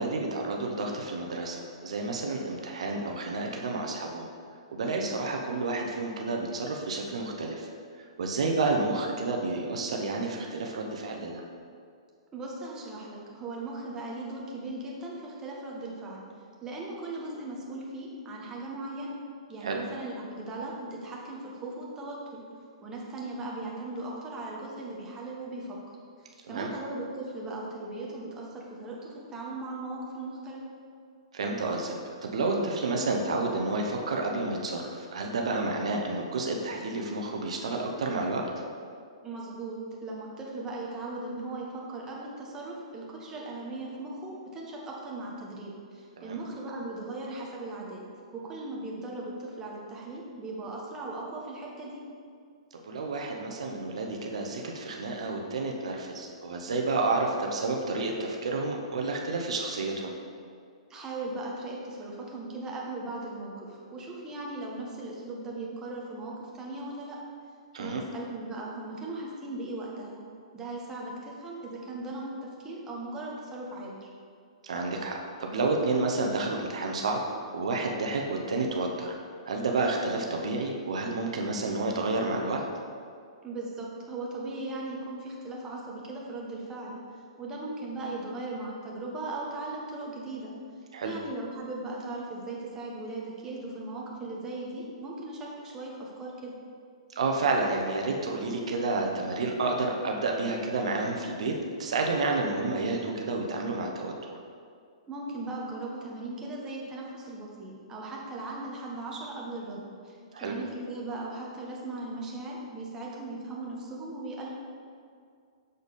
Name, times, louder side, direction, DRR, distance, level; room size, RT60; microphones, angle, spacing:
voice 1, 0.0-4.3 4.7-7.7 8.2-11.4 19.6-19.8 26.5-26.7 31.3-31.9 32.2-38.4 46.2-46.4 52.8-60.1 67.7-68.0 74.6-77.2 77.5-79.1 79.4-82.6 90.9-91.1 97.1-101.5 101.8-104.1 110.3-110.5, right 3 dB, 75° right, 1 dB, 0.8 m, -30 dB
voice 2, 12.3-16.2 16.6-19.2 19.5-22.4 22.8-25.8 26.2-30.6 39.2-48.0 48.3-52.1 60.9-67.2 67.7-70.2 70.5-72.3 72.6-74.1 83.4-87.0 87.4-90.5 91.0-96.5 105.1-114.5, right 2 dB, 15° right, -3 dB, 1.3 m, -38 dB
6.7 x 4.0 x 5.3 m, 2.2 s
hypercardioid pair, 135°, 3 cm